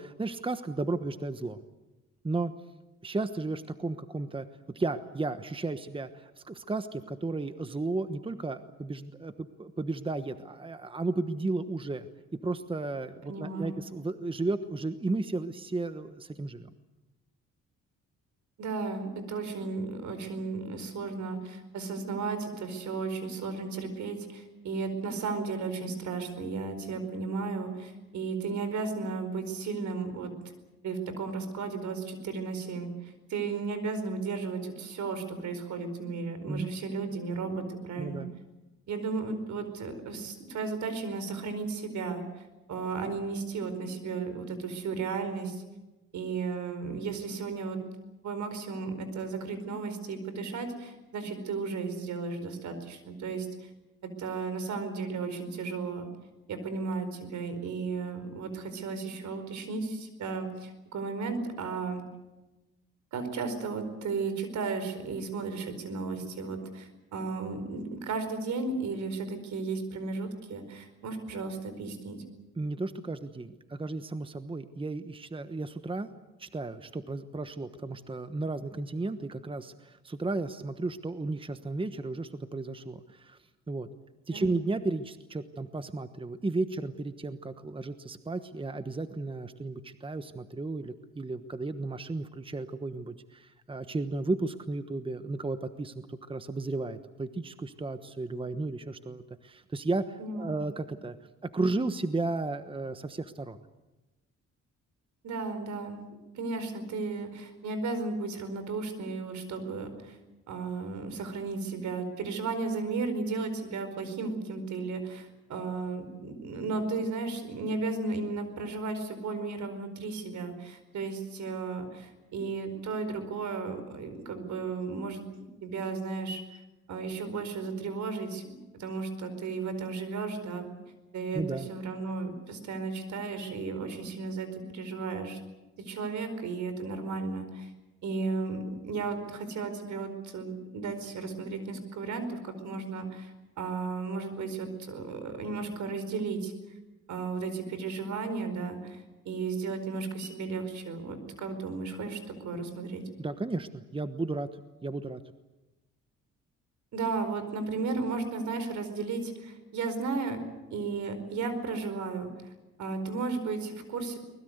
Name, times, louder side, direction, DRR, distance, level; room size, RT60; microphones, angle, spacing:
voice 1, 0.0-1.6 2.2-2.5 3.0-12.1 12.4-16.7 36.5-36.7 38.0-38.3 72.6-76.1 76.4-83.4 83.7-83.9 84.3-101.1 101.4-103.6 131.3-131.7 153.2-154.5 154.8-155.2, right 3 dB, 15° right, 10 dB, 1.1 m, -34 dB
voice 2, 13.3-13.7 18.6-30.5 30.8-38.2 38.9-42.4 42.7-45.6 46.1-47.8 48.2-53.7 54.0-56.1 56.5-62.0 63.1-72.2 84.3-84.5 100.2-100.6 105.2-106.0 106.3-110.2 110.5-126.4 126.9-130.7 131.1-135.4 135.8-137.7 138.0-143.3 143.6-146.5 147.1-153.0 156.9-160.4 160.7-162.3 162.8-164.2, right 4 dB, 70° right, 10 dB, 4.7 m, -34 dB
23.5 x 21.0 x 8.1 m, 1.1 s
cardioid pair, 90°, 30 cm